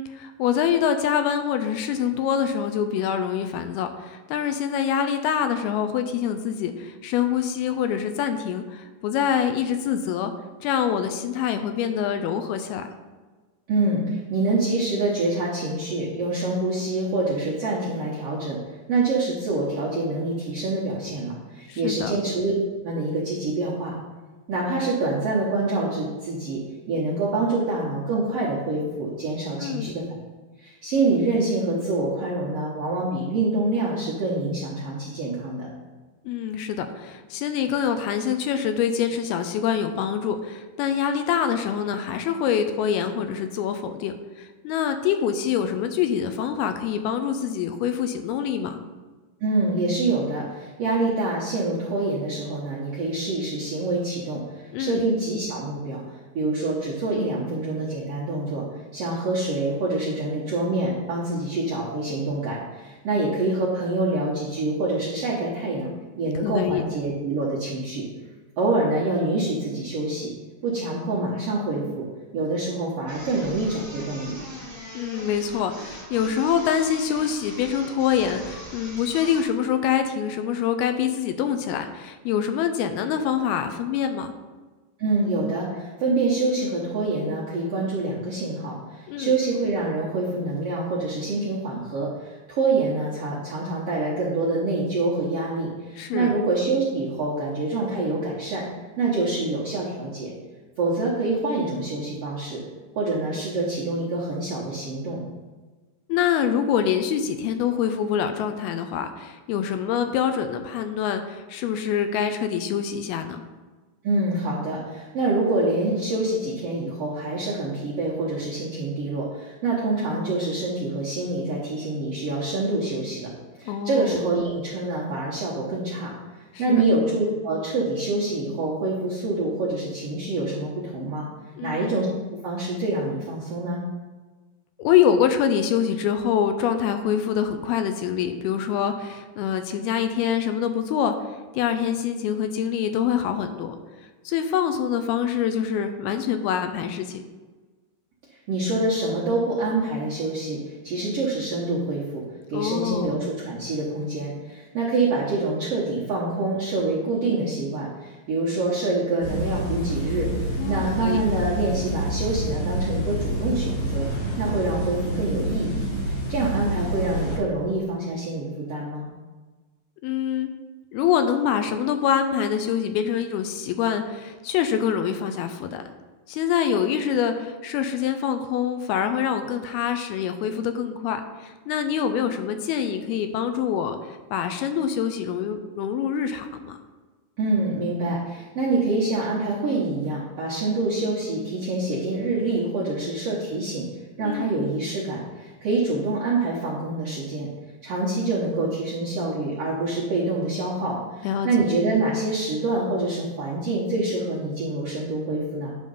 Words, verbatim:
我在遇到加班或者是事情多的时候就比较容易烦躁，但是现在压力大的时候会提醒自己深呼吸或者是暂停，不再一直自责，这样我的心态也会变得柔和起来。嗯，你能及时的觉察情绪，用深呼吸或者是暂停来调整，那就是自我调节能力提升的表现了，也是坚是的，持力慢的一个积极变化。哪怕是短暂的关照自自己，也能够帮助大脑更快的恢复，减少情绪的嗯。反应。心理韧性和自我宽容呢，往往比运动量是更影响长期健康的。嗯，是的，心里更有弹性，确实对坚持小习惯有帮助。但压力大的时候呢，还是会拖延或者是自我否定。那低谷期有什么具体的方法可以帮助自己恢复行动力吗？嗯，也是有的。压力大、陷入拖延的时候呢，你可以试一试行为启动，设嗯，定极小目标，比如说只做一两分钟的简单动作，像喝水或者是整理桌面，帮自己去找回行动感。那也可以和朋友聊几句，或者是晒晒太阳，也能够缓可以。解低落的情绪。偶尔呢，要允许自己休息，不强迫马上恢复，有的时候反而更容易找回动力。嗯，没错，有时候担心休息变成拖延，嗯，不确定什么时候该停，什么时候该逼自己动起来，有什么简单的方法分辨吗？嗯，有的。分辨休息和拖延呢，可以关注两个信号。休嗯，息会让人恢复能量或者是心情缓和，拖延呢常常常带来更多的内疚和压力。那如是，果休息以后感觉状态有改善，那就是有效调节，否则可以换一种休息方式，或者呢试着启动一个很小的行动。那如果连续几天都恢复不了状态的话，有什么标准的判断是不是该彻底休息一下呢？嗯，好的。那如果连休息几天以后还是很疲惫，或者是心情低落，那通常就是身体和心理在提醒你需要深度休息了。这个时候哦，硬撑呢，反而效果更差。那你是，有注意到彻底休息以后恢复速度或者是情绪有什么不同吗？哪一种嗯，方式最让你放松呢？我有过彻底休息之后状态恢复的很快的经历，比如说，呃，请假一天什么都不做，第二天心情和精力都会好很多。最放松的方式就是完全不安排事情。你说的什么都不安排的休息，其实就是深度恢复，给身心留出哦，喘息的空间。那可以把这种彻底放空设为固定的习惯，比如说设一个能量补给日。那慢可以。慢的练习把休息呢当成一个主动选择，那会让恢复更有意义。这样安排会让你更容易放下心理负担吗？嗯，如果能把什么都不安排的休息变成一种习惯，确实更容易放下负担。现在有意识的设时间放空，反而会让我更踏实，也恢复得更快。那你有没有什么建议可以帮助我把深度休息融入融入日常吗？嗯，明白。那你可以像安排会议一样，把深度休息提前写进日历，或者是设提醒，让它有仪嗯，式感。可以主动安排放空的时间，长期就能够提升效率，而不是被动的消耗。了解。那你觉得哪些时段或者是环境最适合你进入深度恢复呢？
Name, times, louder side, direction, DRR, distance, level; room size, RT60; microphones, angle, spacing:
voice 1, 0.0-10.3 10.6-12.9 21.7-22.1 29.6-29.9 36.3-48.8 54.7-55.0 66.4-66.8 74.9-84.3 89.1-89.3 96.0-96.4 106.1-113.4 123.7-124.2 126.5-126.8 131.6-132.0 134.8-143.8 144.3-147.2 152.5-153.2 160.6-161.2 170.0-170.5 170.9-175.8 176.3-186.8 194.2-194.5 201.2-201.5, left 8 dB, 80° left, 8 dB, 2.4 m, -25 dB
voice 2, 13.7-18.6 18.9-22.5 22.8-23.9 24.5-26.6 26.9-30.0 30.6-35.7 49.4-56.0 56.3-58.6 58.9-65.9 66.2-68.0 68.6-70.3 70.6-72.0 72.3-74.4 85.0-98.6 99.0-100.3 100.8-102.6 102.9-105.2 114.0-123.3 123.6-126.1 126.6-131.3 131.6-132.0 132.4-133.8 148.5-152.2 152.5-164.1 164.4-169.1 187.4-193.8 194.2-197.5 197.8-205.7, right 2 dB, 70° right, -6 dB, 1.4 m, -26 dB
sound 1, 73.1-79.5, equal, 10° left, 1.1 m, -41 dB
sound 2, 159.2-167.4, right 1 dB, 55° left, 3.4 m, -27 dB
10.0 x 3.8 x 5.4 m, 1.3 s
omnidirectional pair, 4.6 m